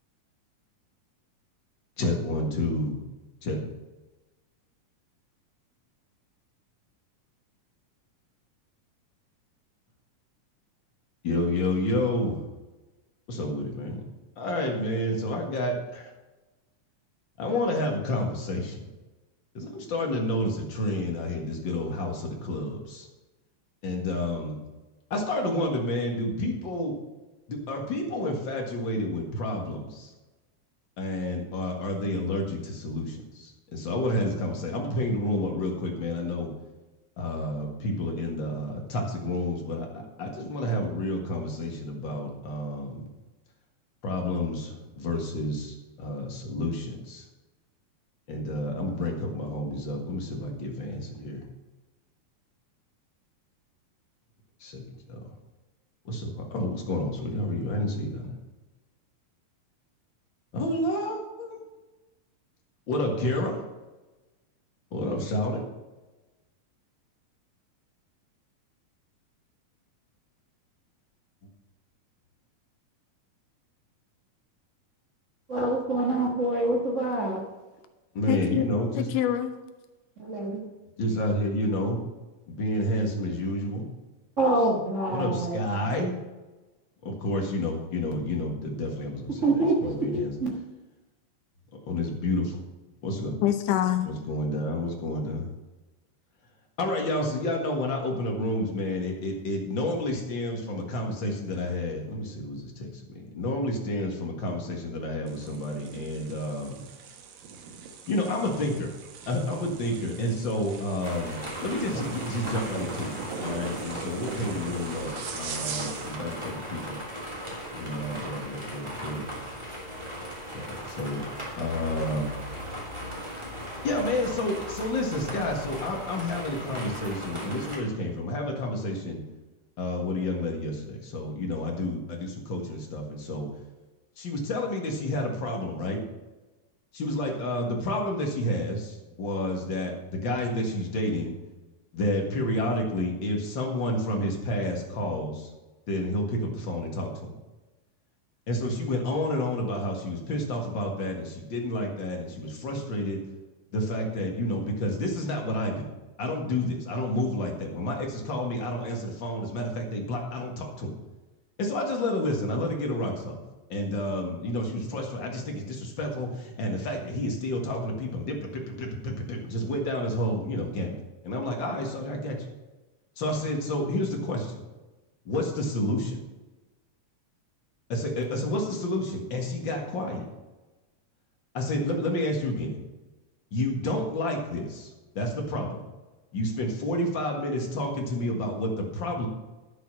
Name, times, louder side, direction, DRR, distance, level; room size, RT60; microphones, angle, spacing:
voice 1, 2.0-3.0 3.4-3.6 11.2-12.4 13.3-14.0 14.4-16.1 17.4-18.9 19.5-23.1 23.8-24.6 25.1-26.9 27.5-30.1 31.0-36.5 37.2-43.0 44.0-47.3 48.3-51.5 54.6-54.8 55.1-55.3 56.1-58.4 60.5-61.6 62.9-63.6 64.9-65.6 78.1-79.1 81.0-82.0 82.5-83.9 85.1-86.2 87.0-90.3 91.9-92.4 93.0-93.3 94.1-95.5 96.8-106.8 108.1-108.9 109.3-117.0 117.7-119.2 120.5-121.2 121.6-122.3 123.8-129.2 129.8-133.5 134.2-136.0 136.9-141.4 141.9-145.5 145.9-147.3 148.5-153.2 153.7-155.9 156.2-161.0 161.6-163.4 163.7-171.0 171.2-172.4 173.2-174.6 175.3-176.2 177.9-180.3 181.5-182.8 183.5-185.9 186.3-189.3, left 1 dB, 45° left, 1 dB, 1.9 m, -30 dB
voice 2, 75.5-77.4 80.2-80.7 84.4-85.9 89.4-90.5, right 2 dB, 55° right, -2 dB, 0.8 m, -26 dB
voice 3, 78.3-79.6 93.4-94.1, left 11 dB, 80° left, 9 dB, 2.2 m, -26 dB
sound 1, 105.3-116.3, right 6 dB, 85° right, 2.8 m, -40 dB
sound 2, 111.0-127.8, equal, 10° right, 2.6 m, -37 dB
11.5 x 6.7 x 5.8 m, 1.1 s
omnidirectional pair, 3.8 m